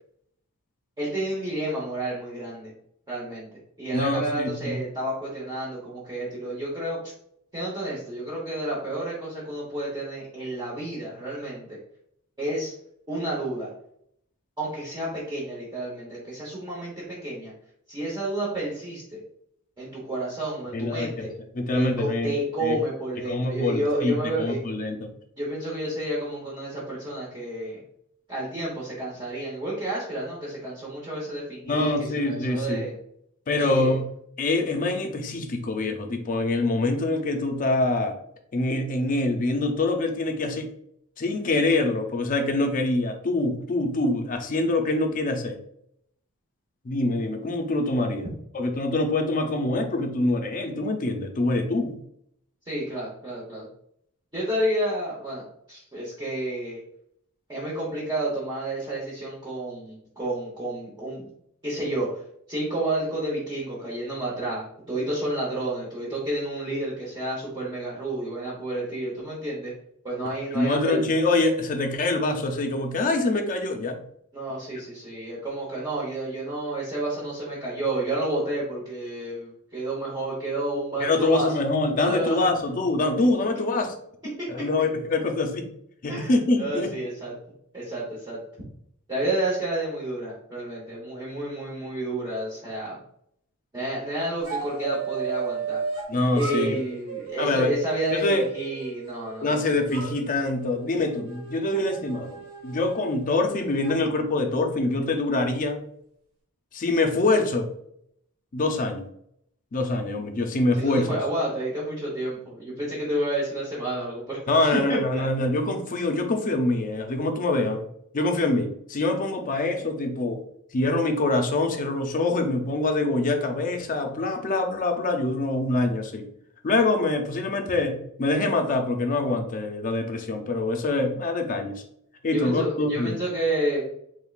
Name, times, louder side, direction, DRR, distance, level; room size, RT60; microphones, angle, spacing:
voice 1, 1.0-2.7 3.1-3.5 3.8-7.0 7.5-11.8 12.4-12.7 13.1-13.7 14.6-16.9 17.2-17.5 17.9-19.2 19.8-21.3 21.7-24.6 25.4-27.8 28.3-31.9 32.2-32.9 33.6-34.0 52.6-53.7 54.3-56.8 57.5-61.3 61.6-62.2 62.5-69.7 70.0-71.0 74.3-81.5 82.0-82.4 84.2-84.7 86.1-87.3 87.7-88.4 89.1-93.0 93.7-95.8 96.3-99.5 110.8-115.3 132.3-133.8, right 1 dB, 20° right, -8 dB, 0.9 m, -30 dB
voice 2, 3.9-4.8 20.7-21.3 21.5-22.4 22.6-22.8 23.3-25.1 31.7-32.9 33.5-34.0 34.4-38.1 38.5-40.7 41.2-45.6 46.8-48.3 48.5-51.9 70.5-74.0 81.0-83.9 84.5-85.7 86.0-86.9 96.1-96.8 97.4-97.7 98.2-98.4 99.4-105.8 106.7-107.7 108.5-109.1 109.7-111.2 114.5-117.9 118.1-120.4 120.7-126.2 126.6-131.8 132.2-133.2, left 2 dB, 35° left, 5 dB, 0.5 m, -25 dB
sound 1, 94.4-96.1 96.4-99.5 99.9-104.0, right 5 dB, 80° right, 1.2 m, -35 dB
3.5 x 3.2 x 2.3 m, 0.70 s
head